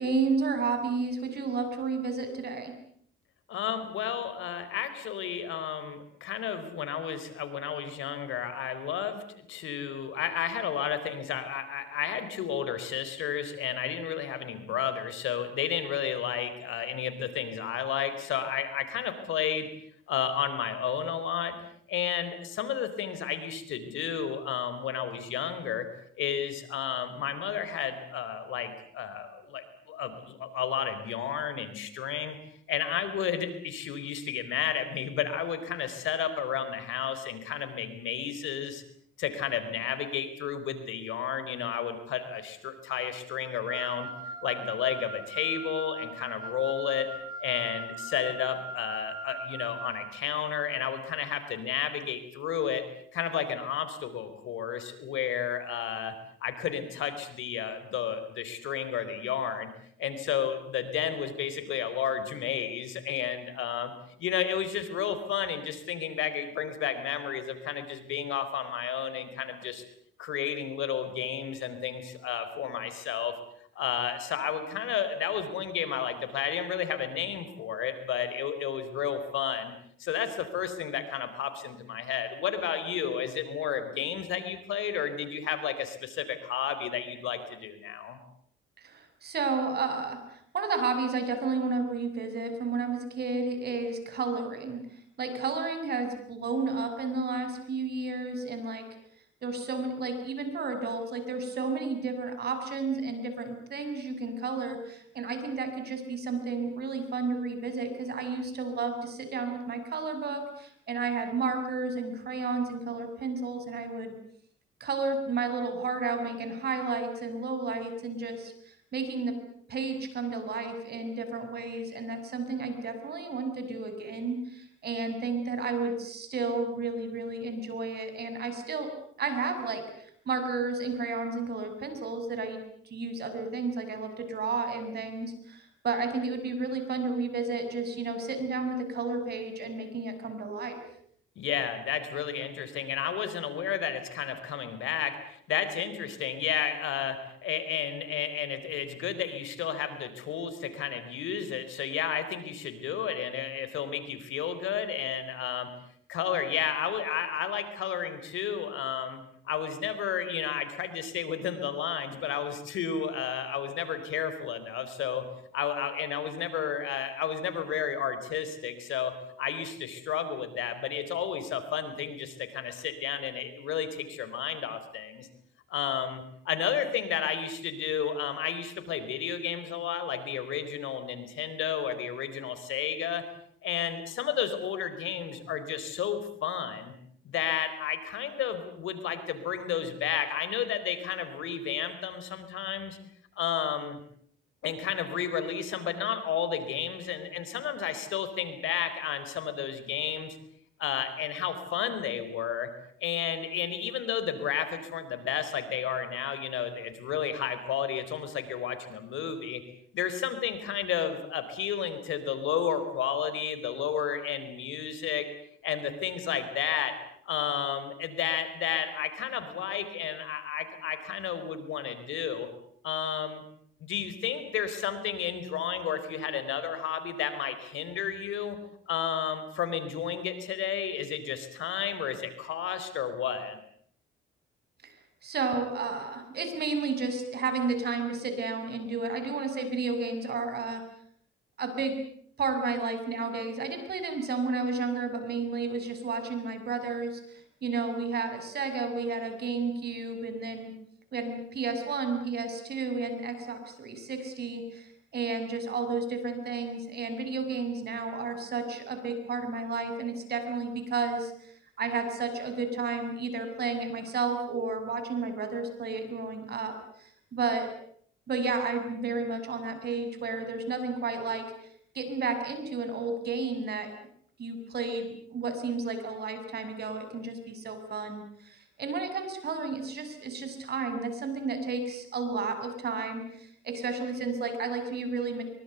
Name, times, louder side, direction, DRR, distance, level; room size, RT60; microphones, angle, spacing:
voice 1, 0.0-2.7 88.8-94.8 95.2-98.9 99.4-114.1 114.8-119.3 119.7-128.9 129.2-129.8 130.3-132.6 132.9-140.8 234.8-234.9 235.2-240.8 241.6-242.0 242.4-250.7 251.1-261.5 261.8-266.7 267.0-267.7 268.3-271.5 271.9-273.9 274.4-285.4, right 4 dB, 55° right, 8 dB, 7.2 m, -32 dB
voice 2, 3.5-19.7 20.1-21.6 21.9-25.9 26.2-32.4 32.7-38.8 39.2-44.1 44.4-47.1 47.4-52.9 53.1-56.2 56.4-59.7 60.0-63.9 64.2-69.8 70.2-73.3 73.8-79.7 80.0-88.2 141.4-155.7 156.1-165.2 165.5-175.3 175.7-183.3 183.6-186.9 187.2-193.0 193.4-194.0 194.6-200.4 200.8-202.7 203.0-209.6 209.9-215.3 215.6-217.0 217.3-222.5 222.8-223.4 223.8-228.6 228.9-233.6, left 9 dB, 80° left, 11 dB, 4.2 m, -32 dB
Wind instrument woodwind instrument, 43.7-50.1, right 1 dB, 20° right, 7.6 m, -40 dB
24.5 x 24.0 x 8.1 m, 0.63 s
cardioid pair, 90°, 20 cm